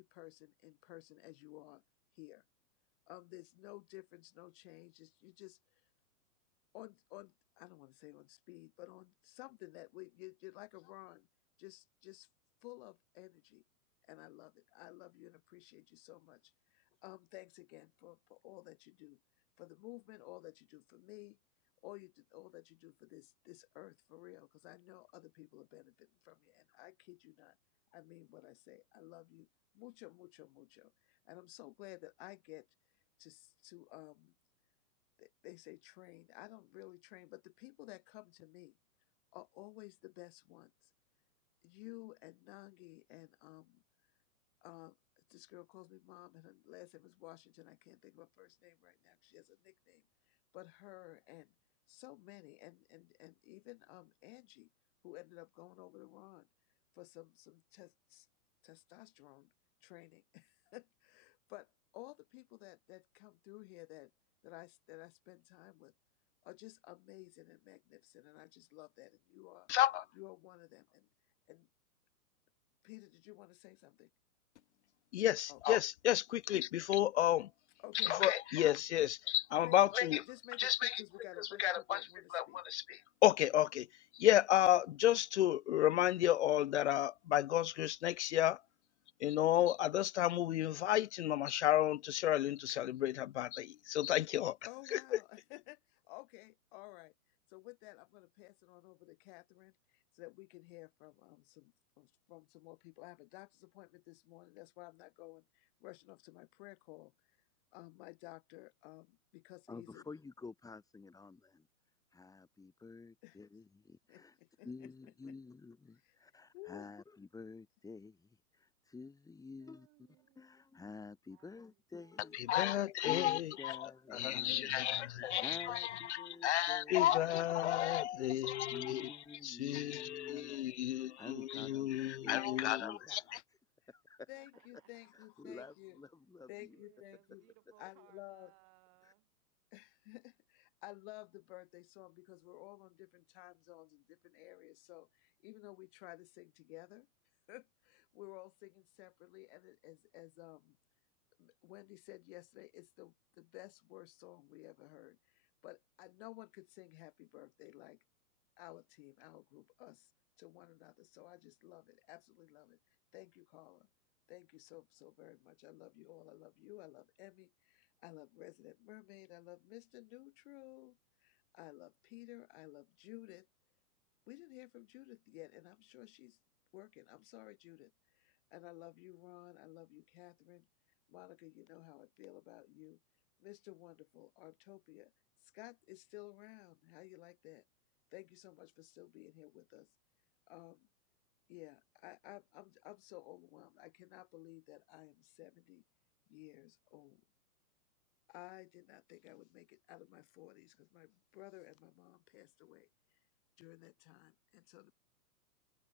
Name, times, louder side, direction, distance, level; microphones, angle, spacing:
voice 1, 0.0-1.8 2.1-2.4 3.1-5.6 6.7-11.3 11.6-12.3 12.6-13.6 14.1-19.2 19.6-21.4 21.8-27.6 27.9-29.5 29.7-32.7 33.2-34.3 35.2-38.8 39.3-40.9 41.6-43.8 44.6-51.5 51.9-54.7 55.0-56.5 56.9-58.3 58.6-59.5 59.8-64.1 64.4-65.9 66.4-69.7 70.1-71.1 71.5-71.7 72.8-74.1 75.5-75.6 77.8-78.2 79.6-79.9 80.3-82.6 94.6-97.1 97.5-107.1 107.7-110.0 113.2-113.4 114.1-114.9 115.3-115.4 116.0-116.2 116.5-116.9 134.3-136.0 136.5-137.5 137.8-138.5 139.7-147.1 147.5-150.8 151.4-158.0 158.6-160.1 160.4-162.8 163.1-163.9 164.3-173.5 174.3-176.4 176.7-180.7 181.1-183.0 183.4-185.1 185.4-187.6 188.1-189.9 190.5-190.9 191.5-195.8 196.3-197.2 198.3-202.9 203.6-204.9, left 28 dB, 35° left, 2.7 m, -54 dB
voice 2, 69.7-70.0 75.1-77.5 77.9-80.2 80.6-81.0 81.4-82.0 82.3-83.9 84.1-88.6 89.2-94.6 94.9-95.0 122.3-129.2 129.4-133.4, left 13 dB, 50° left, 0.4 m, -32 dB
voice 3, 109.7-111.7 112.1-114.4 114.6-119.9 120.4-122.4 123.0-125.1 125.4-127.2 128.7-133.6 133.9-134.3 135.1-136.8 139.0-139.1, left 4 dB, 5° left, 4.8 m, -51 dB
voice 4, 119.6-120.4 121.3-122.7 123.6-125.5 125.9-127.1 127.4-129.2 129.5-129.7 130.3-131.2 134.3-135.1 136.5-139.3, right 40 dB or more, 35° right, 7.1 m, -68 dB
hypercardioid pair, 140°, 46 cm